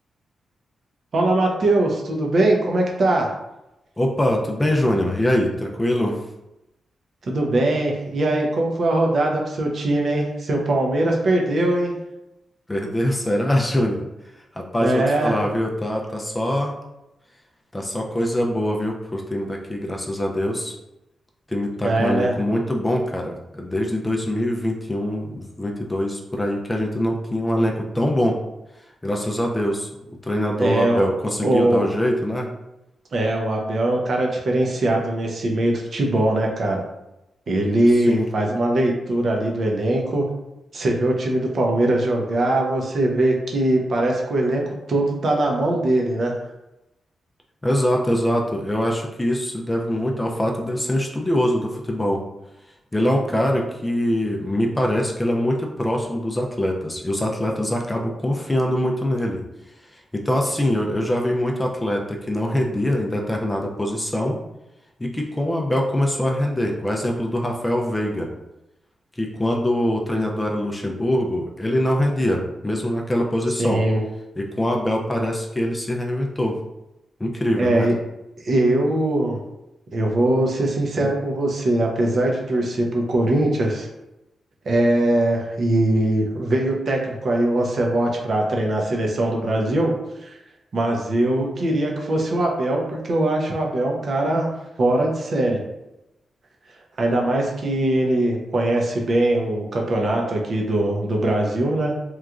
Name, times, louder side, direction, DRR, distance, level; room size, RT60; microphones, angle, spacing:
voice 1, 1.1-3.3 7.3-11.9 14.8-15.4 21.8-22.4 30.6-31.1 31.4-31.9 33.1-36.8 37.5-40.2 40.7-44.6 44.9-46.4 73.6-74.0 77.6-77.9 78.4-79.4 79.9-83.9 84.7-89.9 90.2-90.4 90.7-94.5 94.8-95.6 97.0-101.9, right 1 dB, 55° right, 0 dB, 0.6 m, -21 dB
voice 2, 4.0-6.2 12.7-14.0 14.5-16.7 17.7-20.7 21.5-28.4 29.0-29.9 30.2-32.5 38.1-38.3 47.6-52.2 52.9-59.4 59.9-64.4 65.0-68.3 69.2-73.8 74.4-76.6 77.2-77.9, left 1 dB, 15° left, 0 dB, 0.4 m, -23 dB
3.0 x 2.3 x 2.4 m, 0.92 s
cardioid pair, 90°, 0 cm